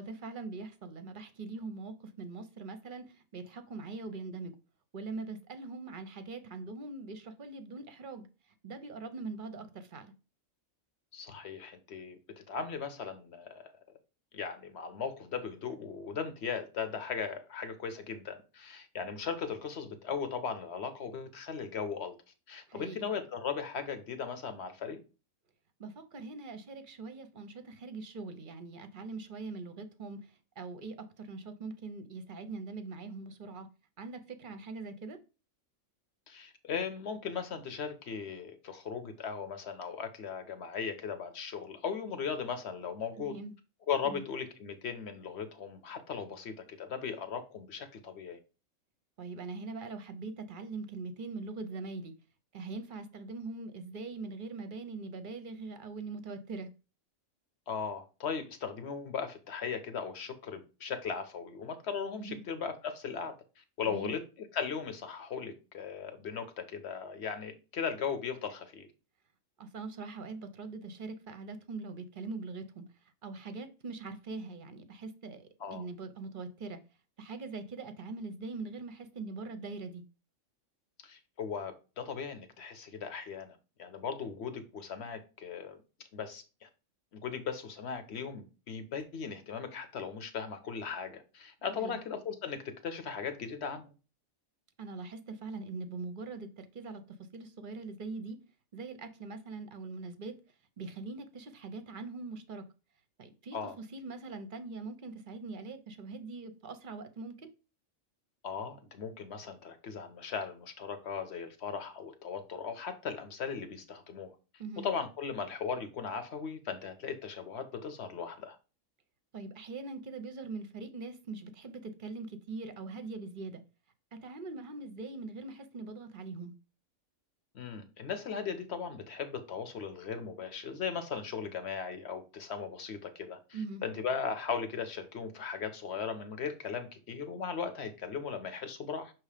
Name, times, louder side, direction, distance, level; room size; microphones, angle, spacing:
voice 1, 0.0-4.6 4.9-8.3 8.6-10.1 22.7-23.1 25.8-33.7 34.0-35.2 43.1-43.5 44.0-44.2 49.2-52.2 52.5-56.7 62.2-62.4 63.8-64.1 69.6-72.8 73.2-76.8 77.2-80.0 91.8-92.0 94.8-98.4 98.7-100.4 100.8-102.7 103.2-107.5 114.6-114.9 119.3-123.6 124.1-126.5 133.5-133.8, right 3 dB, 45° right, 0.8 m, -42 dB
voice 2, 11.1-13.7 14.3-22.1 22.5-25.0 36.3-43.3 43.9-48.4 57.7-68.9 75.6-75.8 81.0-85.8 86.1-86.7 87.1-93.9 103.5-103.7 108.4-114.3 114.8-118.6 127.5-133.4 133.8-139.1, left 6 dB, 55° left, 1.2 m, -38 dB
6.3 x 3.1 x 4.9 m
omnidirectional pair, 1.3 m